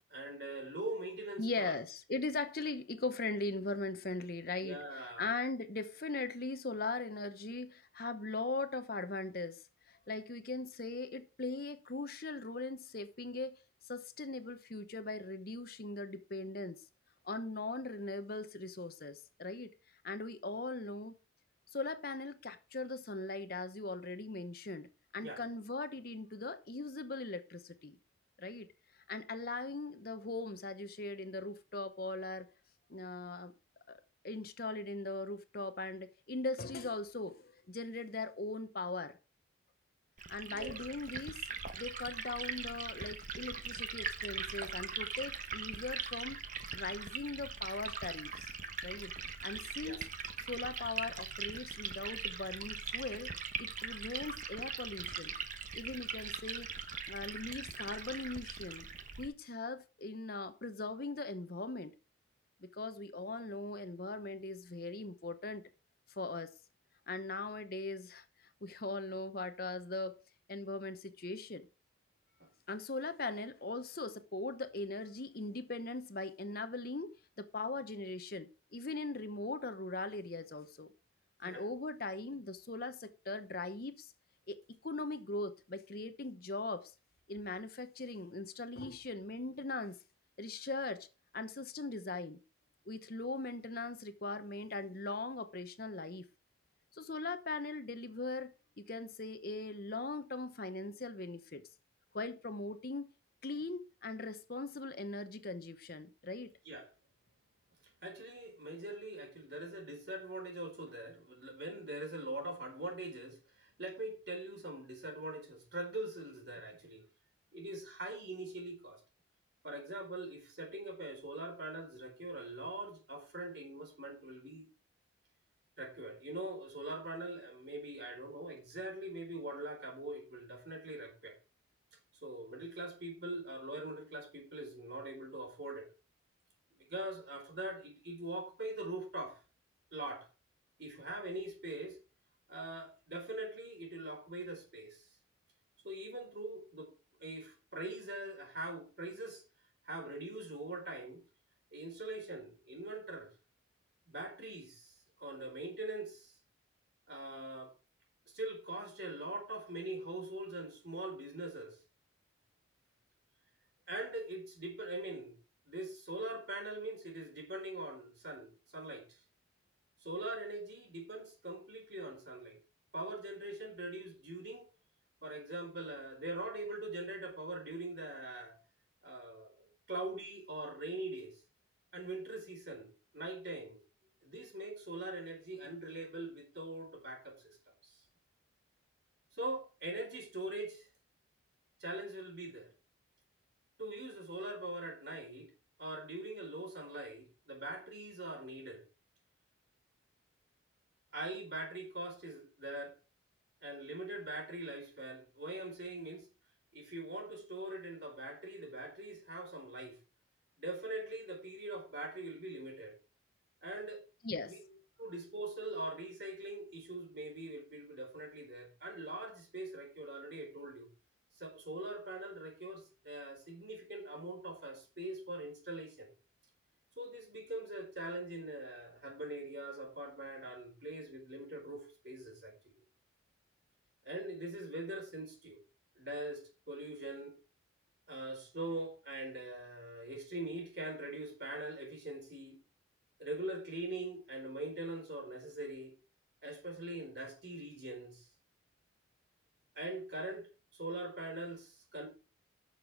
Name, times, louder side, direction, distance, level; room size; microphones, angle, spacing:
voice 1, 0.1-1.7 4.6-5.3 25.2-25.4 40.5-40.8 49.8-50.0 72.4-72.5 81.4-81.6 106.6-106.9 108.0-117.1 117.5-119.0 119.6-124.7 125.8-131.3 132.2-135.9 136.9-139.4 139.9-140.3 140.8-142.0 142.5-145.1 145.8-146.9 147.2-149.4 149.8-151.2 151.7-153.3 154.1-154.9 155.2-156.3 157.1-157.7 158.3-161.8 163.9-165.4 165.7-169.1 170.0-172.6 172.9-174.6 175.2-178.6 179.0-181.4 181.9-183.8 184.2-187.6 187.8-188.0 189.4-190.9 191.8-192.7 193.8-195.5 195.8-198.8 201.1-203.0 203.6-206.3 206.7-210.0 210.6-213.0 213.6-214.0 214.5-214.6 215.0-220.9 221.4-226.1 227.0-232.7 234.0-235.6 236.0-237.3 238.1-242.6 243.2-245.9 246.4-248.2 249.7-252.1, right 1 dB, 55° right, 4.5 m, -43 dB
voice 2, 1.4-4.8 5.2-13.6 13.9-16.8 17.2-19.7 20.0-21.2 21.7-28.0 28.4-28.7 29.1-32.5 32.9-33.5 33.9-34.0 34.2-39.2 40.3-41.4 41.8-46.4 46.7-48.5 48.8-49.1 49.4-50.0 50.4-53.3 53.6-55.3 55.7-56.7 57.1-58.9 59.2-61.9 62.6-65.6 66.1-66.5 67.1-68.2 68.6-70.2 70.5-71.7 72.7-80.9 81.4-84.1 84.5-86.9 87.3-90.0 90.4-91.1 91.3-92.4 92.9-96.3 96.9-101.7 102.1-103.1 103.4-106.5 214.2-214.8, left 3 dB, 50° left, 0.9 m, -40 dB
Liquid, 40.2-59.3, right 6 dB, 40° right, 1.0 m, -41 dB
11.5 x 6.7 x 4.7 m
head